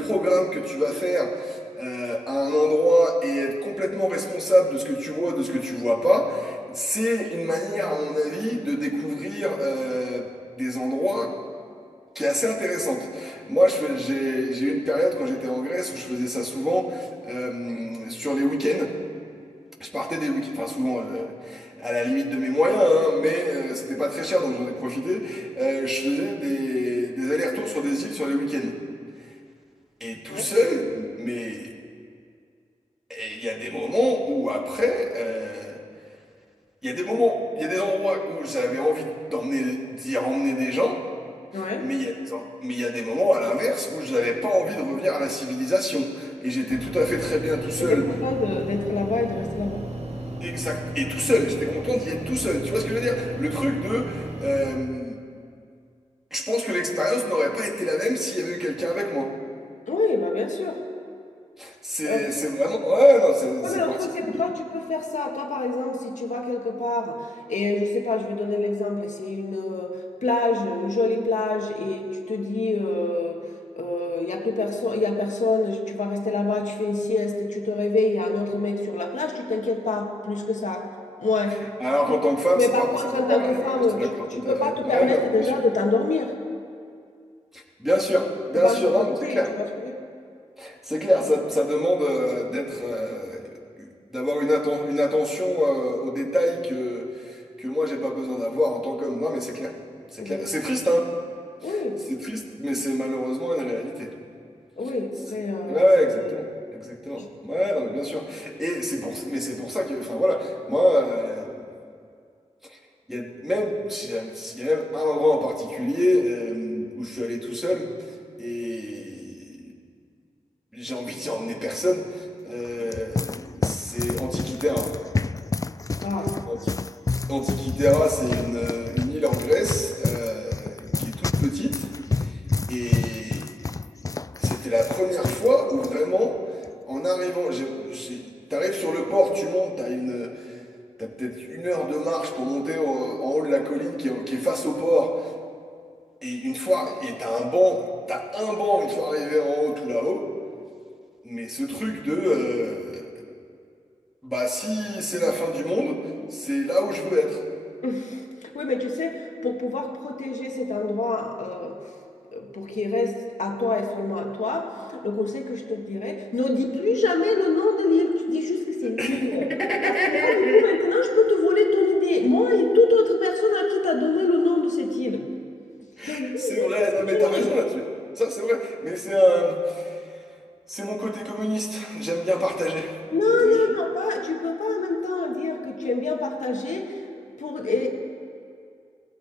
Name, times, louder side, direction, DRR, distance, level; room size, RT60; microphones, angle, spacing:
voice 1, 0.0-10.3 10.6-11.3 12.1-18.9 19.8-28.8 30.0-31.7 33.1-35.8 36.8-41.0 41.5-48.1 50.4-55.2 56.3-59.3 61.6-64.4 81.8-85.6 87.5-89.5 90.6-99.7 100.1-101.1 101.6-101.8 102.1-104.1 105.7-106.5 106.7-111.6 112.7-112.8 113.1-117.9 118.4-119.8 120.7-124.9 126.5-126.7 127.3-132.4 132.7-133.4 134.4-136.4 136.9-140.6 141.0-145.3 146.2-150.3 151.2-153.1 154.2-156.0 156.3-157.4 169.0-170.6 176.0-177.8 178.2-180.0 180.7-182.9 183.4-183.6, equal, 5° right, -1 dB, 3.0 m, -25 dB
voice 2, 41.5-41.9 47.8-49.8 59.9-60.8 62.0-62.3 63.6-73.4 73.8-80.9 81.2-81.6 82.6-86.3 88.6-88.8 89.2-90.0 100.2-100.5 101.6-102.1 104.8-105.8 106.3-106.4 107.2-107.3 126.0-126.3 157.8-158.2 158.5-161.8 162.3-169.5 169.8-175.2 176.1-176.7 177.1-177.5 183.1-187.0 187.4-187.9, left 3 dB, 85° left, 2 dB, 1.7 m, -25 dB
sound 1, 46.7-54.7, right 1 dB, 60° right, 1.8 m, -34 dB
sound 2, 122.6-135.5 135.7-135.9 136.6-136.9, left 3 dB, 30° left, 0.3 m, -28 dB
18.0 x 16.0 x 4.8 m, 2.2 s
cardioid pair, 45°, 12 cm